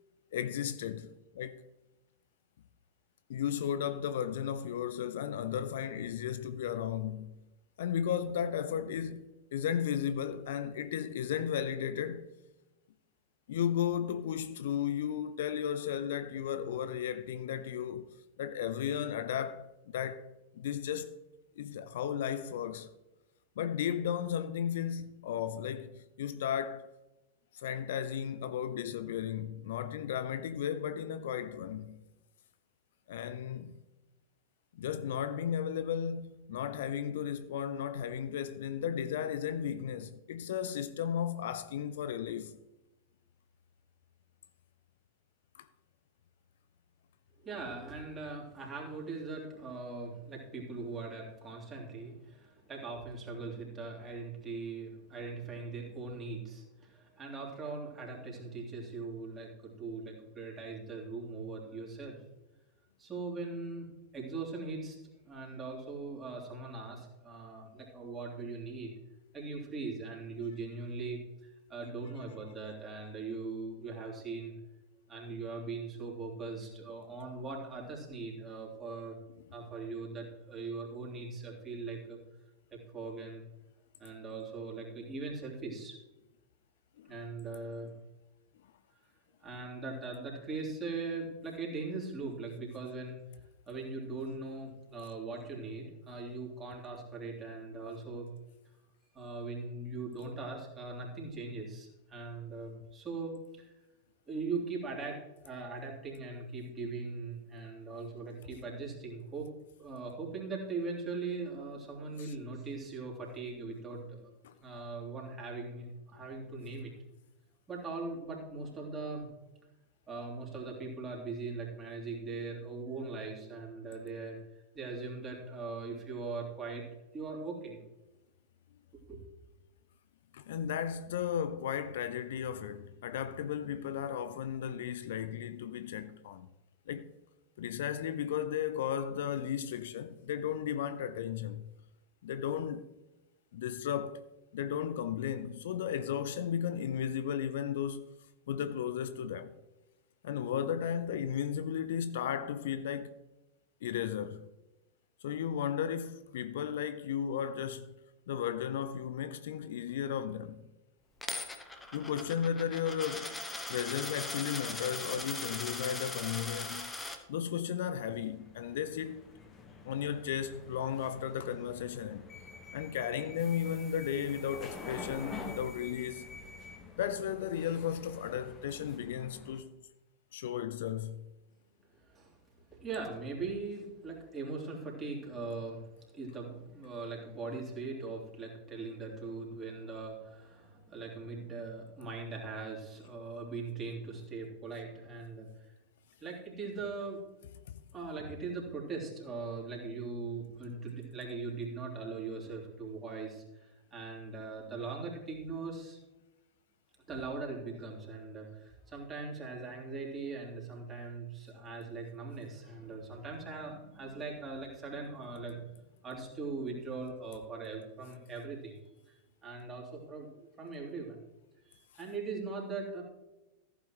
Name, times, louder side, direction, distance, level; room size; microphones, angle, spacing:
voice 1, 0.3-1.6 3.3-7.4 7.8-12.3 13.5-19.7 19.9-21.2 21.6-22.9 23.6-26.9 27.5-32.0 33.1-33.7 34.7-42.6 45.6-45.7 87.0-87.1 112.2-112.3 114.4-114.5 130.3-136.5 136.9-137.1 137.6-141.7 142.2-142.9 143.5-144.2 144.5-148.1 148.5-149.6 150.2-153.1 153.8-154.5 155.2-158.0 158.3-160.7 161.9-163.4 163.7-166.9 167.3-169.2 169.8-172.3 172.7-176.3 177.0-179.7 180.3-181.3 197.6-197.8, left 9 dB, 60° left, 0.5 m, -35 dB
voice 2, 47.4-62.2 63.0-65.0 65.2-68.9 69.3-74.5 75.1-79.2 79.5-82.2 82.7-83.4 84.0-86.0 87.0-87.9 89.4-93.2 93.7-98.3 99.1-103.7 104.3-109.5 109.8-114.3 114.6-116.9 117.7-119.3 120.1-124.4 124.7-126.8 127.1-127.8 129.1-129.2 181.9-182.4 182.7-195.7 196.2-197.2 197.9-206.0 207.1-215.7 216.0-218.8 219.1-221.2 221.7-223.0, right 3 dB, 20° right, 3.3 m, -40 dB
Coin (dropping), 161.2-167.2, left 2 dB, 10° left, 1.2 m, -40 dB
sound 1, 167.6-179.6, left 4 dB, 25° left, 1.4 m, -48 dB
15.0 x 8.6 x 3.1 m
figure-of-eight pair, 90°, 0 cm